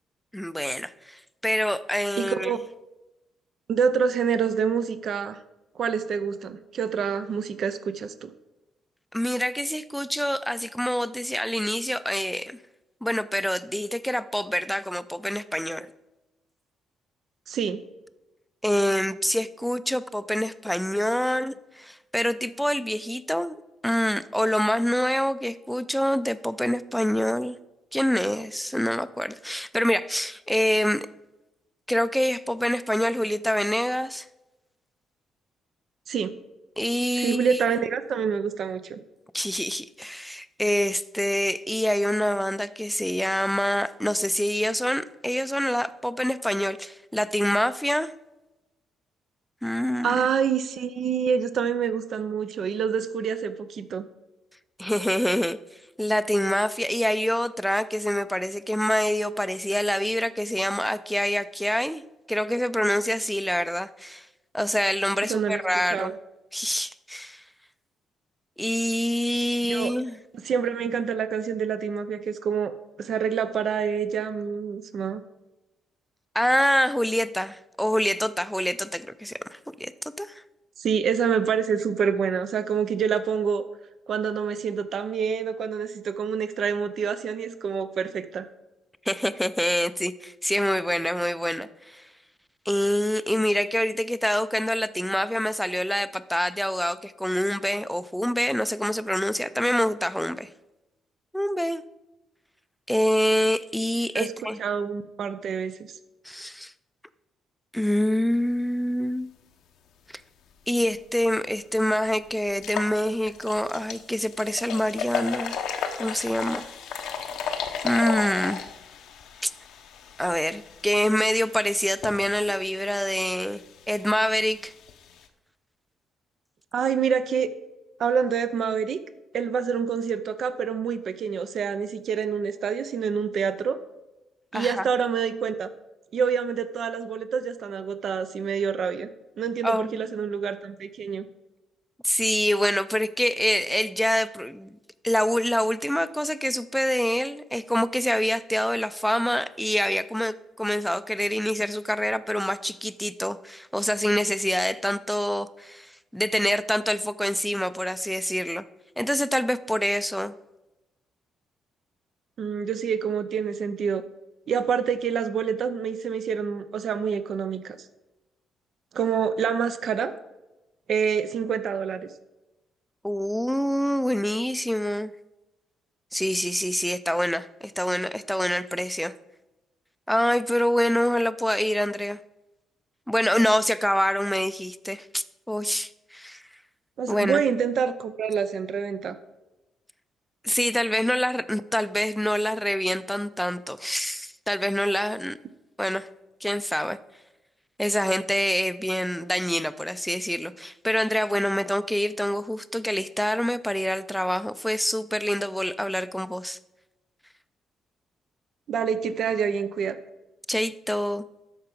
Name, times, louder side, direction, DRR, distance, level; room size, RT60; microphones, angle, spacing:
voice 1, 0.3-2.5 9.1-12.6 13.0-15.9 18.6-23.6 23.8-27.6 27.9-31.1 31.9-34.3 36.8-37.8 39.3-48.1 49.6-50.2 54.8-55.6 56.0-62.0 62.3-64.3 64.5-66.1 66.5-67.4 68.6-70.2 76.3-80.4 89.1-92.1 92.7-100.5 101.3-101.8 102.9-104.6 106.2-106.7 107.7-109.3 110.1-110.2 110.7-115.5 116.0-116.7 117.8-118.7 119.4-119.5 120.2-123.6 123.9-124.7 134.5-134.8 139.6-140.1 142.0-144.8 145.0-158.6 159.0-160.3 173.0-175.1 176.1-179.1 180.1-182.2 183.1-186.4 187.1-187.4 190.4-195.4 195.8-196.1 196.4-197.0 197.8-206.6 210.5-211.3, equal, ahead, 14 dB, 0.4 m, -26 dB
voice 2, 2.2-2.6 3.7-5.4 5.8-8.3 17.5-17.8 36.1-36.3 37.2-39.0 50.0-54.0 65.3-65.6 65.9-66.1 69.7-69.9 70.4-72.7 73.0-75.2 80.8-83.6 84.1-88.5 104.1-104.3 104.6-105.7 126.7-127.5 128.0-129.0 129.3-133.8 134.5-135.7 136.1-139.1 139.4-141.3 162.4-164.0 164.5-167.8 168.9-170.1 170.9-172.1 187.0-189.2 208.7-210.0, right 6 dB, 60° right, 12 dB, 0.6 m, -27 dB
beer pour short, 111.2-111.3 111.8-111.9 112.5-125.3, left 7 dB, 80° left, 0.8 m, -35 dB
12.5 x 4.7 x 5.3 m, 1.0 s
cardioid pair, 90°, 0 cm